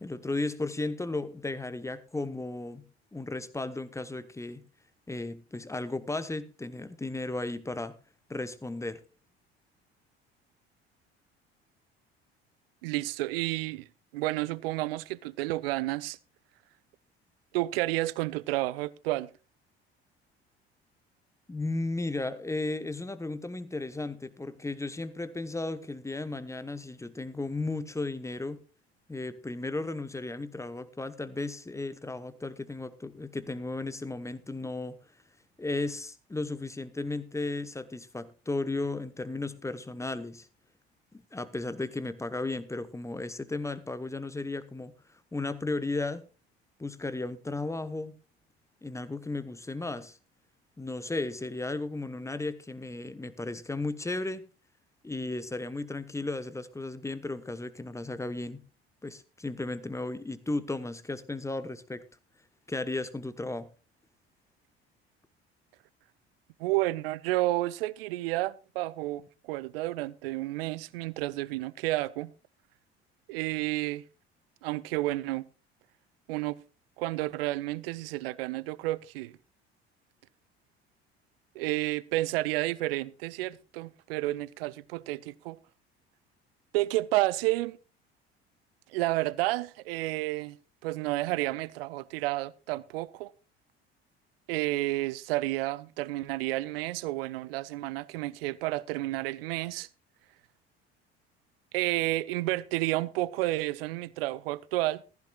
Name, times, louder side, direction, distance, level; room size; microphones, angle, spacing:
voice 1, 0.0-4.6 5.1-8.0 8.3-9.0 21.5-28.6 29.1-35.0 35.6-40.5 41.1-44.9 45.3-46.3 46.8-48.2 48.8-50.2 50.8-54.5 55.0-58.6 59.0-62.0 62.7-63.7, left 2 dB, 10° left, 1.1 m, -35 dB
voice 2, 12.8-13.9 14.1-16.2 17.5-19.3 66.6-72.3 73.3-74.0 74.6-75.5 76.3-76.6 77.0-79.4 81.5-85.6 86.7-87.8 88.9-90.6 90.8-93.3 94.5-99.9 101.7-105.0, right 18 dB, 65° right, 0.6 m, -31 dB
15.5 x 15.0 x 2.4 m
figure-of-eight pair, 60°, 32 cm